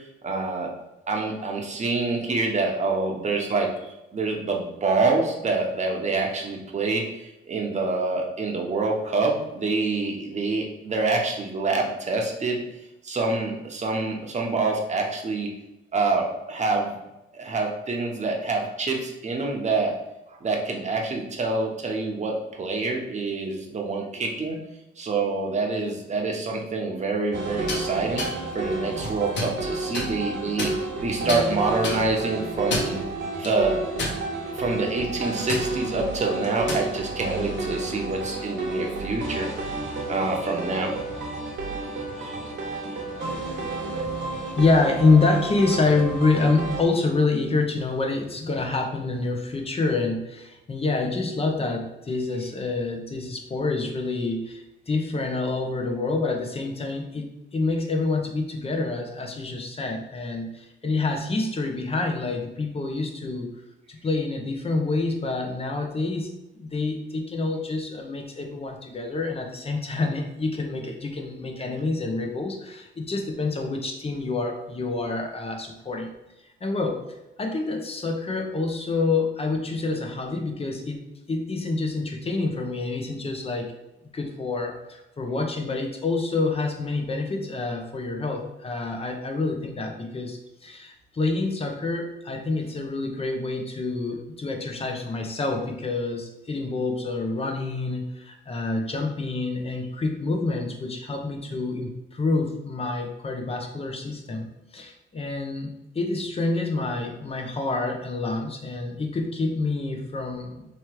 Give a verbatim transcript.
Uh, I'm I'm seeing here that oh, there's like there's the balls that that they actually play in the in the World Cup. They they they're actually lab tested. Some some some balls actually uh, have have things that have chips in them that that can actually tell tell you what player is the one kicking. So that is that is something very very exciting for the next World Cup to see. They they, they start modernizing from the from the eighteen sixties up till now. I just can't wait to see what's in the near future uh, from now. Yeah, in that case, I re- I'm also really eager to know what is gonna happen in the near future, and, and yeah, I just love that this is uh, this sport is really different all over the world, but at the same time, it, it makes everyone to be together, as, as you just said, and and it has history behind. Like people used to to play in a different ways, but nowadays they they can all just uh, mix everyone together, and at the same time, you can make it you can make enemies and rivals. It just depends on which team you are you are uh, supporting. And well, I think that soccer also I would choose it as a hobby because it, it isn't just entertaining for me. It isn't just like good for for watching, but it also has many benefits uh, for your health. Uh, I, I really think that because playing soccer, I think it's a really great way to to exercise myself because it involves uh, running, uh, jumping, and quick movements, which help me to improve my cardiovascular system. And it strengthens my my heart and lungs, and it could keep me from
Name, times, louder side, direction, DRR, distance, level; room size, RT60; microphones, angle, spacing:
voice 1, 0.2-0.7 1.1-12.6 13.0-15.5 15.9-16.9 17.3-19.9 20.4-24.6 25.0-28.2 28.5-33.0 33.4-33.8 34.5-39.5 40.1-40.9 42.2-42.4 43.8-43.9, right 3 dB, 35° right, 0 dB, 1.0 m, -26 dB
sound 1, 27.3-46.8, right 3 dB, 65° right, 1.3 m, -31 dB
sound 2, 27.5-27.8 28.2-28.3 28.9-29.5 29.9-30.1 30.6-31.0 31.3-31.4 31.8-32.0 32.5-33.0 33.4-33.5 34.0-34.5 34.9-35.1 35.5-35.7 36.4-36.9, left 2 dB, 65° left, 1.2 m, -29 dB
voice 2, 44.6-63.5 63.9-76.1 76.6-77.0 77.4-81.0 81.3-83.7 84.1-104.5 104.7-110.7, left 3 dB, 30° left, 3 dB, 0.8 m, -27 dB
3.3 x 3.1 x 4.6 m, 0.94 s
cardioid pair, 90°, 20 cm